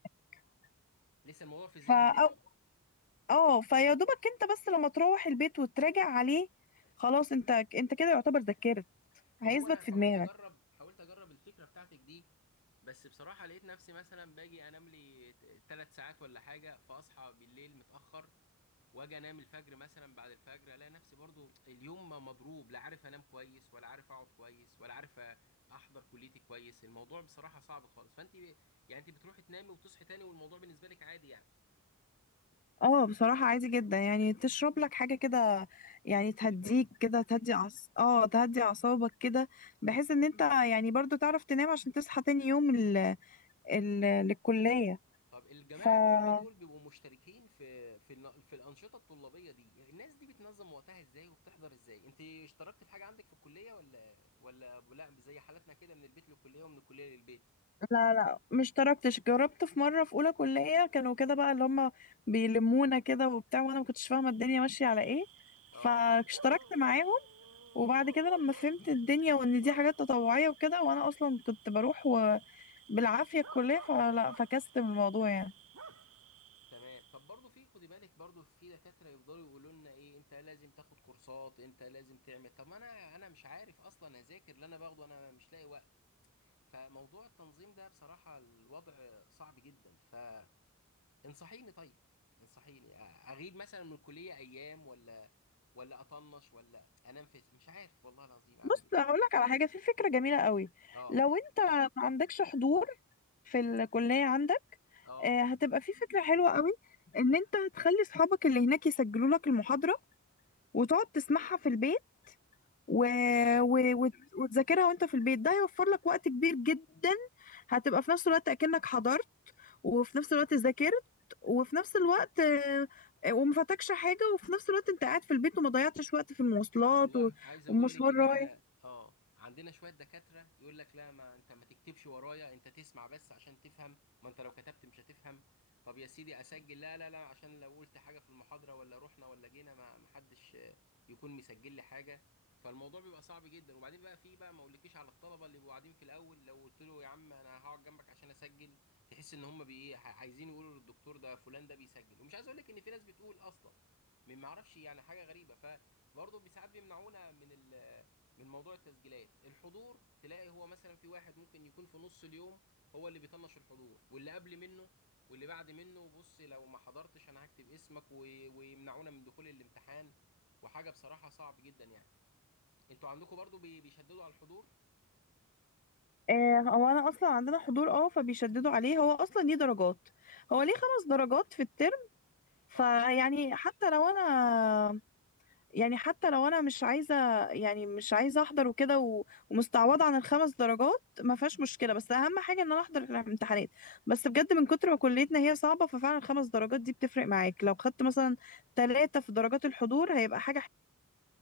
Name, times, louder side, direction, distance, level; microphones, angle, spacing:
voice 1, 1.2-2.4 9.4-12.3 12.8-18.3 18.9-31.4 36.6-36.8 45.3-57.4 65.7-66.0 76.7-85.9 86.7-90.5 91.2-92.0 92.4-95.3 95.7-98.9 100.9-101.2 105.0-105.4 113.2-113.7 127.0-135.4 135.8-140.8 141.1-142.2 142.6-148.8 149.1-153.7 154.3-155.8 156.1-158.1 158.4-162.6 162.9-164.9 165.3-170.1 170.6-172.1 172.9-174.7 182.7-183.0, left 3 dB, 90° left, 3.3 m, -52 dB
voice 2, 1.9-2.3 3.3-6.5 7.0-8.8 9.4-10.3 32.8-43.2 43.6-45.0 45.8-46.4 57.9-61.9 62.3-65.3 65.8-67.2 67.8-72.4 72.9-75.5 98.6-100.7 101.1-102.9 103.5-104.6 105.2-106.8 107.1-110.0 110.7-112.0 112.9-119.2 119.6-121.0 121.4-127.3 127.7-128.5 176.3-179.9 180.3-182.1 182.8-185.0 185.7-200.7, left 5 dB, 40° left, 0.5 m, -29 dB
Bark / Cricket, 64.1-77.4, right 5 dB, 85° right, 4.0 m, -54 dB
head